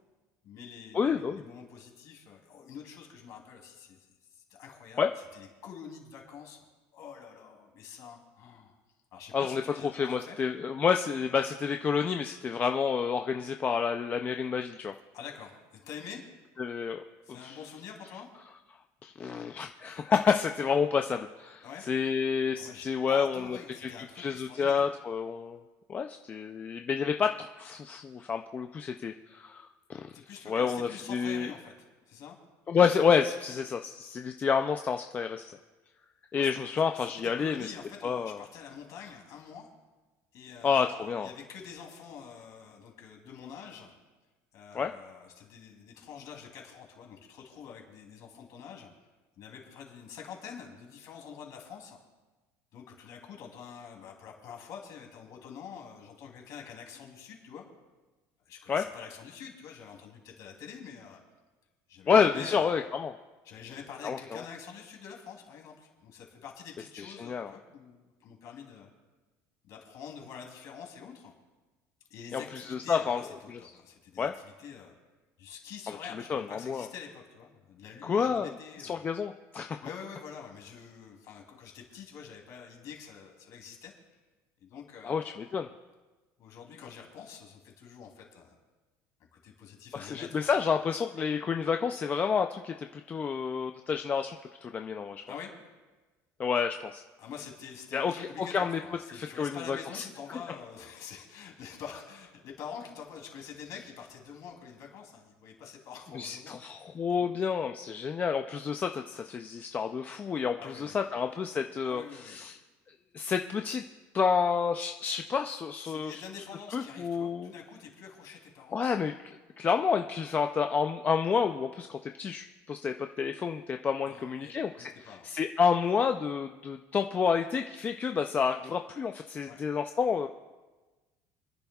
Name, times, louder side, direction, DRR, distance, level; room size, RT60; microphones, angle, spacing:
voice 1, 0.4-5.0 5.3-8.8 9.1-10.4 15.1-16.2 17.2-18.3 21.6-21.9 22.5-24.8 30.1-32.4 36.3-36.5 36.9-39.7 40.3-43.9 44.5-48.9 49.4-52.0 52.7-57.6 58.5-61.2 61.9-62.8 63.4-68.9 69.6-71.3 72.1-74.9 75.4-79.1 79.8-83.9 84.6-85.4 86.4-88.6 89.3-90.4 95.3-95.5 97.2-107.3 110.6-111.1 111.8-112.4 115.8-118.8 124.0-125.3 129.4-129.6, left 7 dB, 50° left, 1 dB, 2.9 m, -46 dB
voice 2, 0.9-1.4 5.0-5.1 9.3-9.6 9.9-14.9 16.6-17.0 17.4-17.6 19.0-23.9 24.2-25.6 25.9-30.1 30.5-31.5 32.7-35.5 36.3-37.7 38.0-38.4 40.6-41.3 44.7-44.9 58.7-58.8 62.1-63.1 64.0-64.4 67.0-67.5 72.3-73.2 73.5-73.6 74.2-74.3 76.3-76.9 78.0-78.5 78.8-79.8 85.0-85.7 89.9-95.2 96.4-97.0 97.9-98.8 99.2-100.0 106.1-112.6 113.1-113.8 114.1-116.2 116.7-117.5 118.7-124.9 125.2-130.3, left 6 dB, 20° left, 5 dB, 0.4 m, -29 dB
28.5 x 10.5 x 2.3 m, 1.2 s
cardioid pair, 155°, 7 cm